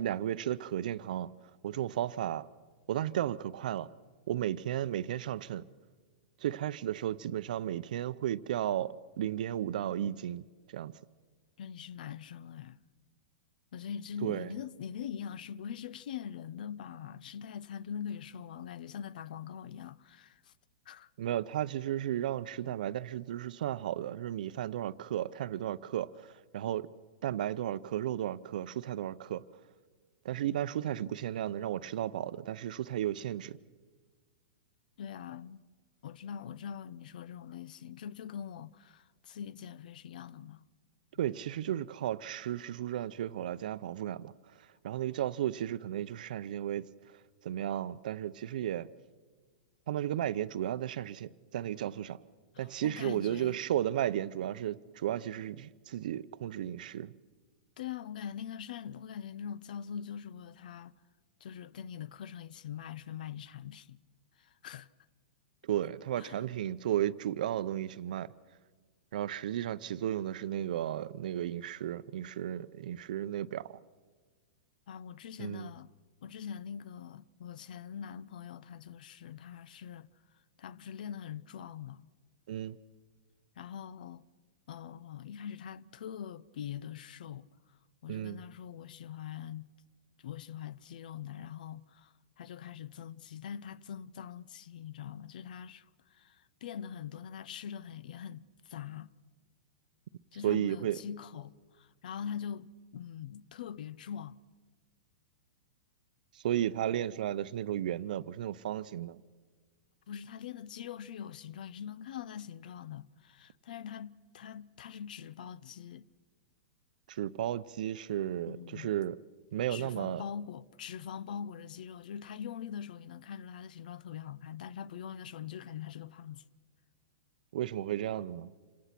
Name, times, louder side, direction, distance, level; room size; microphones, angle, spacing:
voice 1, 0.0-1.3 1.6-2.5 2.9-3.9 4.3-5.6 6.4-10.4 10.7-10.9 14.2-14.5 21.2-26.9 27.2-29.4 30.2-33.6 41.2-44.3 44.8-46.9 47.4-48.9 49.9-52.2 52.6-57.1 65.6-68.3 69.1-73.8 75.4-75.7 82.5-82.8 88.1-88.4 100.4-101.0 106.3-109.2 117.1-119.2 119.5-120.2 127.5-128.5, right 11 dB, 65° right, 0.7 m, -34 dB
voice 2, 11.6-12.8 13.7-20.5 20.9-21.1 22.7-22.8 35.0-35.6 36.0-40.7 52.5-53.6 57.8-60.9 61.4-64.0 64.4-64.9 66.2-66.4 74.9-75.9 76.2-80.1 80.6-82.1 83.6-84.2 84.7-87.5 88.0-89.7 90.2-95.8 96.1-99.1 100.3-104.4 110.1-116.1 118.5-118.9 119.7-126.5, left 8 dB, 65° left, 0.6 m, -43 dB
27.0 x 18.0 x 6.0 m
supercardioid pair, 165°, 5 cm